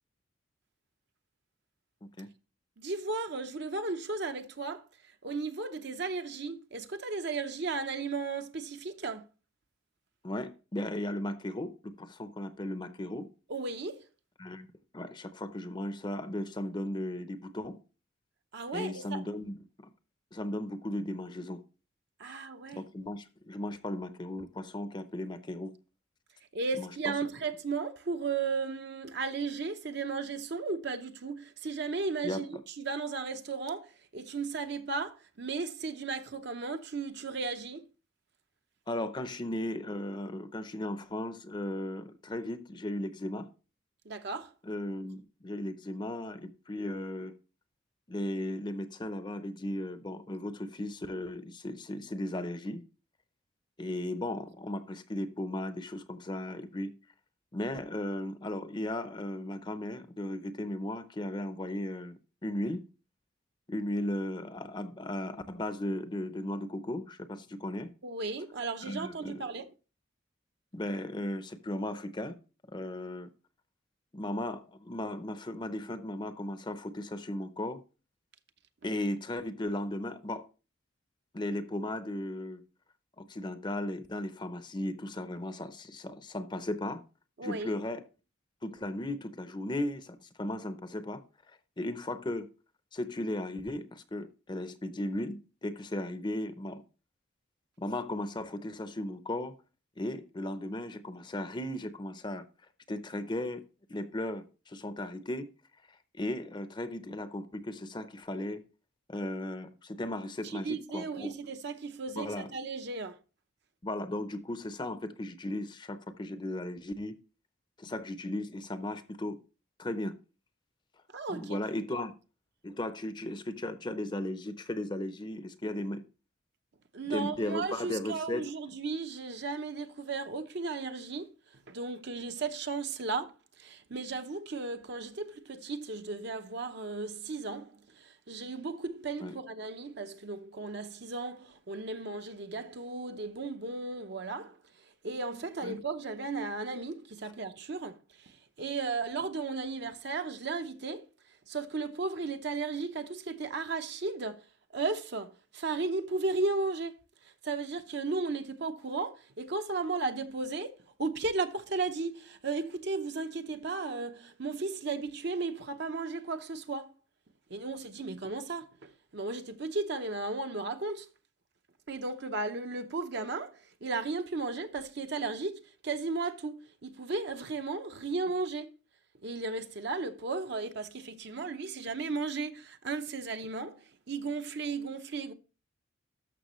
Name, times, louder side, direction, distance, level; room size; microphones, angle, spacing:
voice 1, 2.8-4.8 5.2-9.2 13.5-14.0 18.5-19.2 22.2-22.9 26.5-37.9 44.1-44.5 68.0-69.7 87.4-87.7 110.4-113.2 121.1-121.6 121.9-122.0 126.9-131.3 131.7-133.3 133.6-144.6 145.0-148.3 148.6-151.0 151.5-154.4 154.7-157.0 157.4-166.9 167.5-171.1 171.9-178.7 179.2-185.3, right 3 dB, 55° right, 0.7 m, -35 dB
voice 2, 10.2-13.3 14.4-14.7 14.9-17.8 18.7-19.9 20.3-21.6 22.2-22.3 22.7-25.7 26.8-27.1 32.2-32.4 38.9-43.5 44.6-47.3 48.1-52.8 53.8-56.9 57.5-62.8 63.7-67.9 68.8-69.5 70.7-72.4 72.7-73.3 74.1-77.8 78.8-80.5 81.3-82.6 83.2-87.0 87.4-88.1 88.6-91.2 91.8-92.5 92.9-96.8 97.8-99.5 100.0-102.5 102.9-103.6 103.9-105.5 106.1-108.6 109.1-111.3 112.2-112.5 113.8-117.2 117.8-119.4 119.8-120.1 121.3-122.1 122.6-126.0 127.0-128.5 139.2-139.4 145.6-145.8, left 1 dB, 20° left, 0.6 m, -36 dB
13.0 x 5.9 x 3.0 m
head